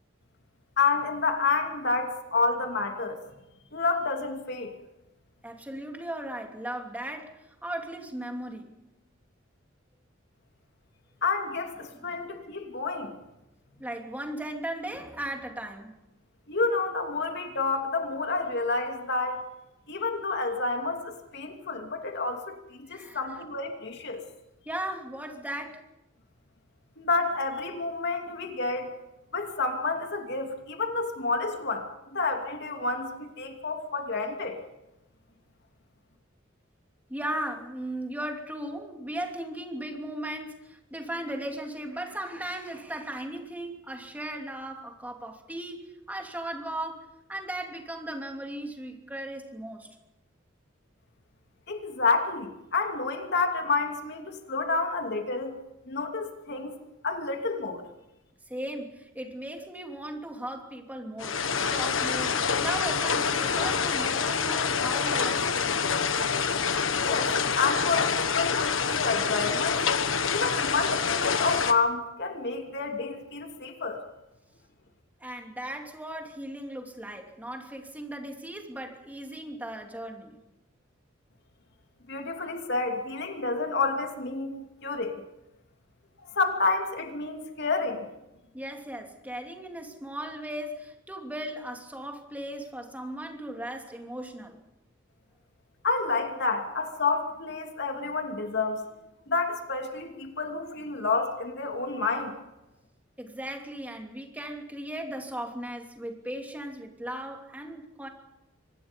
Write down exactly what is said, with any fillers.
And in the end, that's all that matters. Love doesn't fade. Absolutely alright. Love that outlives memory. And gives strength to keep going. Like one gentle day at a time. You know, the more we talk, the more I realize that even though Alzheimer's is painful, but it also teaches something very precious. Yeah, what's that? That every moment we get with someone is a gift, even the smallest one, the everyday ones we take for, for granted. Yeah, mm, you're true. We are thinking big moments define relationship, but sometimes it's the tiny thing, a shared laugh, a cup of tea, a short walk, and that become the memories we cherish most. Exactly. And knowing that reminds me to slow down a little, notice things a little more. Same. It makes me want to hug people more, talk more, love openly because you never know how life changes. Yes, and for people living with Alzheimer's, even one moment of warmth can make their day feel safer. And that's what healing looks like. Not fixing the disease, but easing the journey. Beautifully said, healing doesn't always mean curing. Sometimes it means caring. Yes, yes, caring in a small ways to build a soft place for someone to rest emotional. I like that. A soft place everyone deserves. That especially people who feel lost in their own mind. Exactly, and we can create the softness with patience, with love, and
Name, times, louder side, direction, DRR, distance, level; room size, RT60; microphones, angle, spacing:
voice 1, 0.8-3.2 3.7-4.7 11.2-13.2 16.5-19.5 19.9-24.2 27.0-28.9 29.3-34.6 51.7-55.6 55.9-56.8 57.0-57.8 67.0-69.8 70.3-74.0 82.1-85.2 86.2-88.1 95.8-98.9 99.3-102.3, left 3 dB, 60° left, 4 dB, 2.9 m, -29 dB
voice 2, 5.4-8.7 11.9-12.4 13.8-15.9 22.9-23.2 24.7-25.8 37.1-49.9 58.5-66.0 75.2-80.4 88.5-94.6 103.2-108.1, right 1 dB, 10° right, 3 dB, 2.9 m, -37 dB
sound 1, 61.2-71.7, left 6 dB, 80° left, 1.5 m, -27 dB
25.5 x 20.0 x 5.3 m, 0.95 s
head